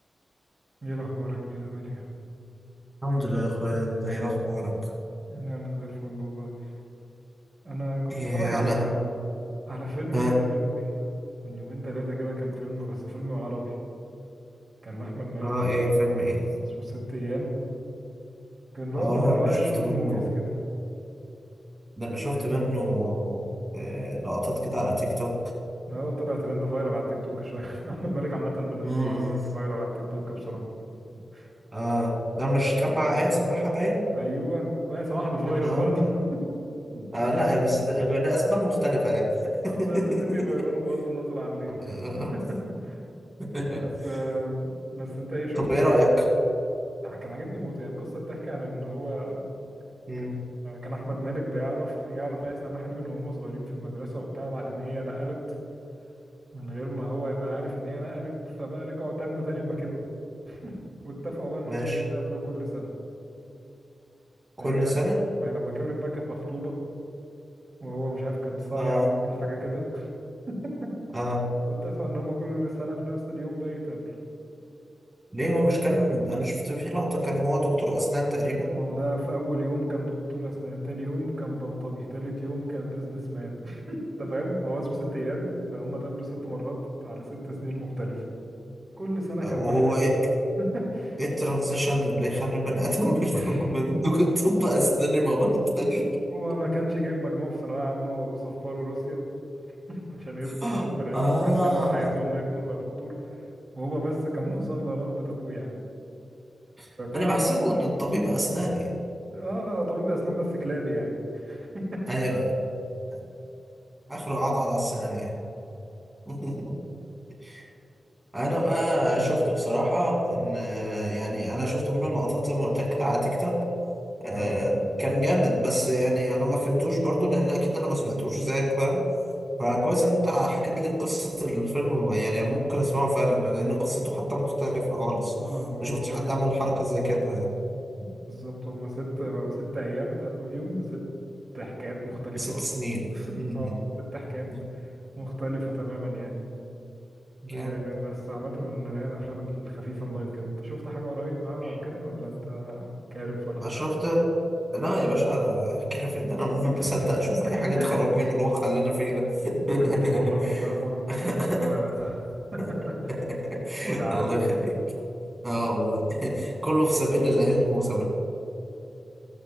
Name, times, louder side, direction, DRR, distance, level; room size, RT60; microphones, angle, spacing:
voice 1, 0.8-2.0 5.3-6.5 7.6-9.0 9.7-10.9 11.4-13.7 14.8-17.5 18.7-20.5 22.3-22.6 25.9-30.6 31.3-31.5 32.8-33.2 34.1-36.4 36.9-37.1 39.6-42.0 42.3-43.0 43.7-45.6 47.0-49.5 50.2-50.3 50.6-55.6 56.5-59.9 60.5-60.7 61.0-62.9 64.6-64.9 65.2-66.8 67.8-70.1 70.5-70.9 71.7-74.1 78.7-88.2 89.0-90.0 90.6-91.2 92.7-93.0 93.3-93.7 96.3-99.2 99.9-103.4 103.8-105.7 107.0-108.0 109.3-112.0 124.3-124.6 129.6-129.9 135.3-136.3 137.9-141.0 141.5-142.6 143.1-144.9 145.2-146.4 147.5-153.8 156.8-156.9 157.6-158.1 159.5-162.3 162.5-162.9 163.8-164.4, equal, 40° right, -3 dB, 2.3 m, -32 dB
voice 2, 3.0-4.7 8.1-8.8 10.1-10.4 15.4-16.4 19.0-20.3 22.0-23.5 23.7-25.3 28.8-29.5 31.7-34.1 35.6-36.1 37.1-40.6 41.8-42.4 43.4-43.9 45.6-46.1 50.1-50.4 59.7-59.8 61.7-62.0 64.6-65.2 68.7-69.1 71.1-71.5 75.3-78.7 89.4-90.1 91.2-96.1 100.6-100.9 101.1-102.2 104.5-104.8 106.8-106.9 107.1-108.9 112.1-112.5 114.1-115.3 116.3-116.7 117.4-117.6 118.3-123.6 124.2-129.1 129.6-135.3 135.8-137.5 142.3-143.1 143.4-143.8 147.4-147.8 153.6-154.3 154.7-160.2 161.1-161.7 162.6-162.7 163.1-164.8 165.4-168.0, equal, 25° right, -3 dB, 2.5 m, -26 dB
15.5 x 14.5 x 2.3 m, 2.9 s
wide cardioid pair, 110°, 0 cm